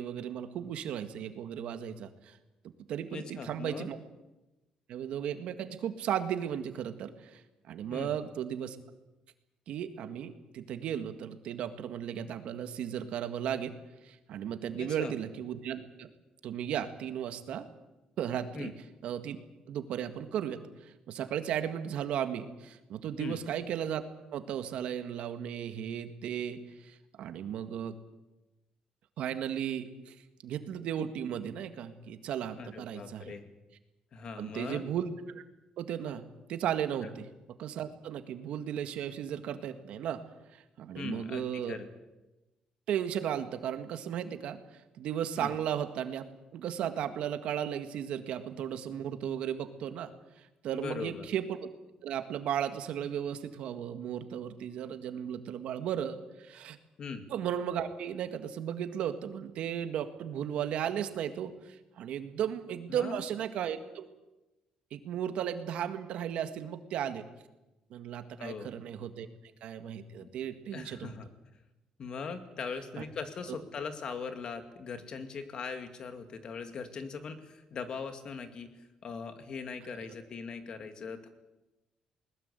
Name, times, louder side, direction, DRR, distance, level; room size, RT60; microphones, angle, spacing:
voice 1, 0.0-2.4 2.9-4.0 4.9-7.4 7.7-8.8 9.7-13.8 14.0-16.1 16.4-17.7 18.2-18.8 19.0-19.4 19.7-24.0 24.3-28.0 29.2-30.2 30.4-33.3 34.4-35.4 35.8-36.2 36.5-40.2 40.5-41.8 42.9-44.6 45.0-46.2 46.5-50.1 50.6-51.6 52.0-56.8 57.3-64.1 64.9-67.3 67.9-69.3 69.6-71.1 73.0-73.1 73.5-73.6 80.0-80.2, right 9 dB, 70° right, 9 dB, 1.9 m, -35 dB
voice 2, 3.1-3.9 7.9-8.1 14.8-15.1 18.5-18.7 23.2-23.4 32.6-33.5 34.1-34.8 40.9-41.9 45.4-45.6 50.7-51.3 57.0-57.3 62.9-63.2 68.4-68.7 70.2-70.3 70.7-71.3 72.0-81.3, left 5 dB, 45° left, 8 dB, 2.2 m, -40 dB
20.5 x 20.0 x 8.3 m, 1.0 s
cardioid pair, 155°, 2 cm